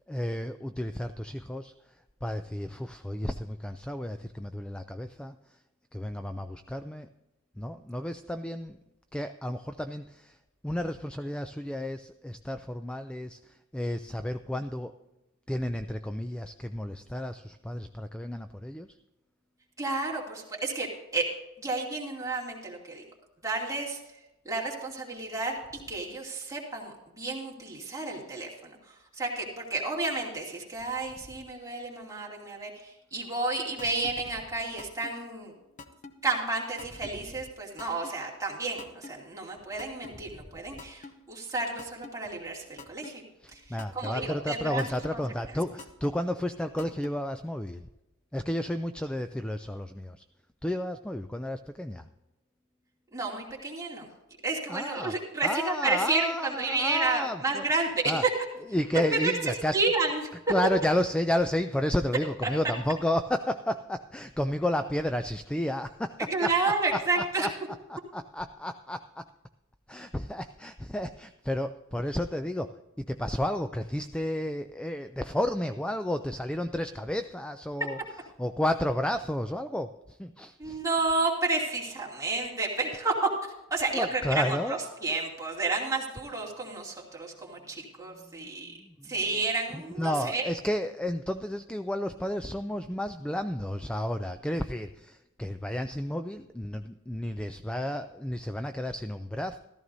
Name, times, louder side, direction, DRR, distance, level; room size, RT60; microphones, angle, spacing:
voice 1, 0.1-1.7 2.2-5.4 5.9-7.1 7.6-8.8 9.1-10.4 10.6-14.9 15.5-18.9 43.4-47.9 48.3-50.2 50.6-52.1 54.7-55.1 55.4-57.6 58.1-58.2 58.7-59.8 60.5-66.5 66.9-67.5 67.9-69.2 69.9-72.7 73.0-78.0 78.4-80.8 83.9-84.8 88.1-89.1 89.7-99.6, left 1 dB, 5° left, 9 dB, 0.3 m, -32 dB
voice 2, 19.8-20.9 21.1-21.2 21.6-23.0 23.4-24.0 24.4-25.6 25.9-35.5 36.2-43.2 43.5-44.9 45.1-45.2 53.1-54.1 54.4-58.3 59.1-60.3 62.4-62.5 66.3-67.5 80.6-83.1 83.4-88.7 89.0-90.4, right 3 dB, 15° right, -4 dB, 2.6 m, -31 dB
sound 1, 33.8-34.1 34.8-35.1 35.8-36.1 36.8-37.1 37.8-38.1 38.8-39.1 39.8-40.1 40.8-41.1 41.8-42.1 42.8-43.1 43.8-44.1 44.8-45.1 45.8-46.1 46.8-47.1, left 4 dB, 40° left, 0.8 m, -44 dB
14.5 x 14.0 x 2.7 m, 0.97 s
head